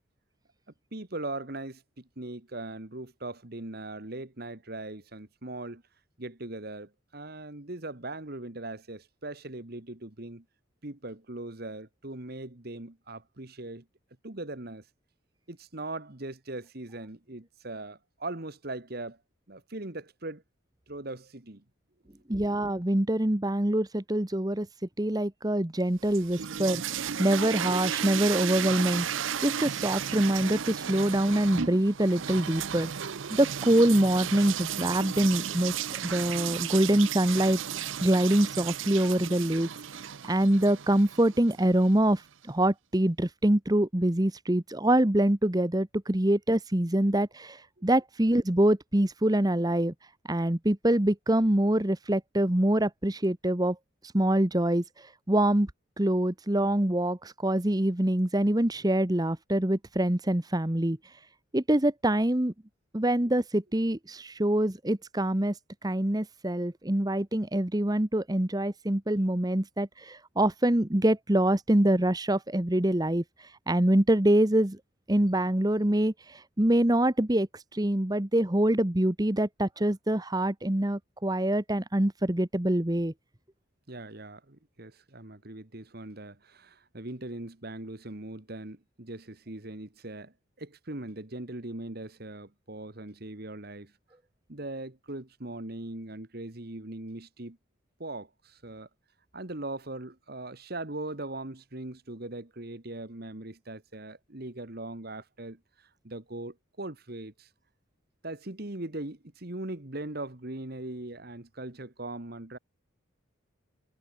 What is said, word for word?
Uh, People organize picnic and rooftop dinner, late night drives, and small get together. And this a Bangalore winter has a special ability to bring people closer to make them appreciate togetherness. It's not just a season; it's uh, almost like a, a feeling that spread through the city. Yeah, winter in Bangalore settles over a city like a gentle whisper, never harsh, never overwhelming. Just a soft reminder to slow down and breathe a little deeper. The cool mornings wrapped in mist, the golden sunlight gliding softly over the lakes, and the comforting aroma of hot tea drifting through busy streets all blend together to create a season that that feels both peaceful and alive, and people become more reflective, more appreciative of small joys, warm clothes, long walks, cozy evenings, and even shared laughter with friends and family. It is a time when the city shows its calmest kindness self, inviting everyone to enjoy simple moments that often get lost in the rush of everyday life. And winter days is in Bangalore may may not be extreme, but they hold a beauty that touches the heart in a quiet and unforgettable way. Yeah, yeah, yes, I'm agree with this one. The, the winter in Bangalore is a more than just a season. It's a experiment. The gentle reminder as a pause and save your life. The crisp morning and crazy evening, misty walks, uh, and the laughter uh, shared over the warm springs together create a memories that's uh, linger long after the cold, cold fades. The city with a, its unique blend of greenery and culture, calm and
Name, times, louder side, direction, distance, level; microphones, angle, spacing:
voice 1, 0.9-5.8 6.2-10.4 10.8-13.8 14.2-14.8 15.5-19.2 19.5-20.4 20.9-21.6 22.3-22.4 83.9-93.9 94.5-97.6 98.0-98.9 99.3-107.5 108.2-112.6, right 2 dB, 45° right, 1.7 m, -40 dB
voice 2, 22.3-24.7 25.0-49.9 50.3-53.8 54.1-55.7 56.0-61.1 61.5-62.5 62.9-74.8 75.1-83.1, right 1 dB, 20° right, 1.0 m, -25 dB
sound 1, 25.9-42.0, right 8 dB, 70° right, 0.7 m, -34 dB
head